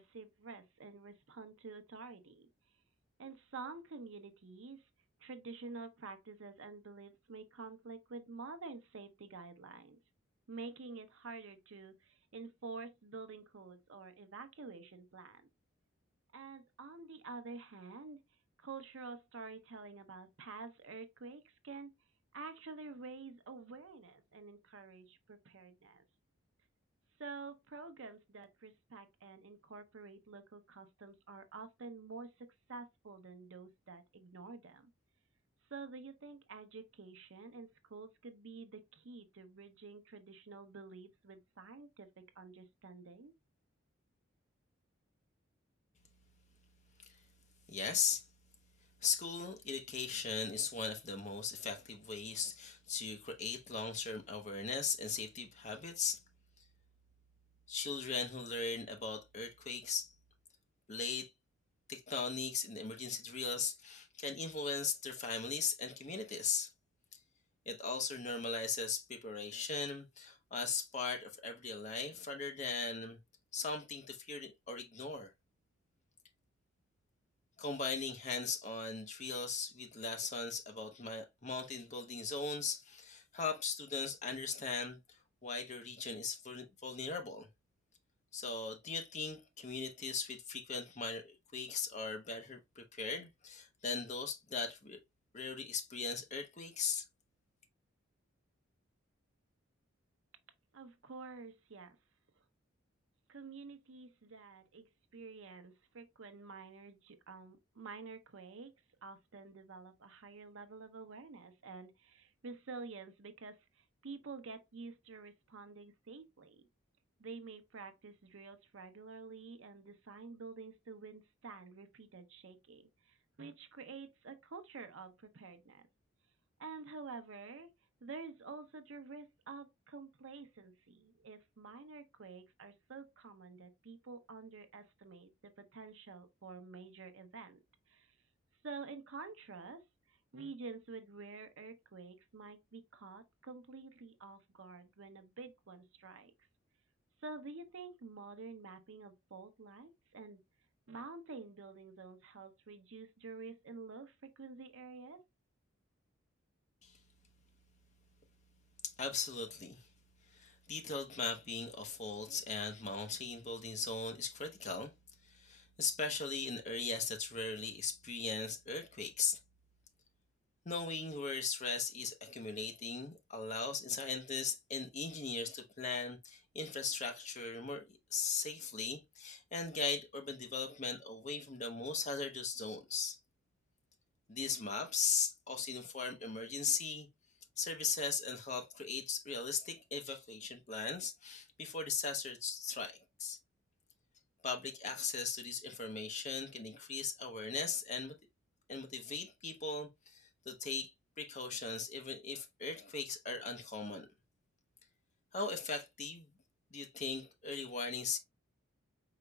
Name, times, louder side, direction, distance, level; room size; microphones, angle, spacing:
voice 1, 0.0-2.5 3.2-4.8 5.2-10.0 10.5-15.4 16.3-18.2 18.6-21.9 22.3-26.0 27.2-34.9 35.7-43.3 100.7-102.0 103.3-108.7 109.0-113.6 114.0-116.6 117.2-125.9 126.6-127.7 128.0-137.6 137.9-138.1 138.6-139.8 140.3-146.3 147.2-150.4 150.9-155.2, right 4 dB, 75° right, 0.7 m, -49 dB
voice 2, 47.7-48.3 49.0-56.2 57.7-60.1 60.9-61.3 61.9-66.7 67.1-67.2 67.7-73.2 73.5-75.3 77.6-87.5 88.3-95.0 95.3-97.0 156.8-157.0 158.8-159.9 160.3-164.9 165.2-169.4 170.7-183.2 184.3-187.1 187.6-193.4 194.4-198.2 198.7-204.1 205.3-206.3 206.7-208.2, left 5 dB, 35° left, 0.7 m, -38 dB
4.9 x 3.9 x 2.2 m
head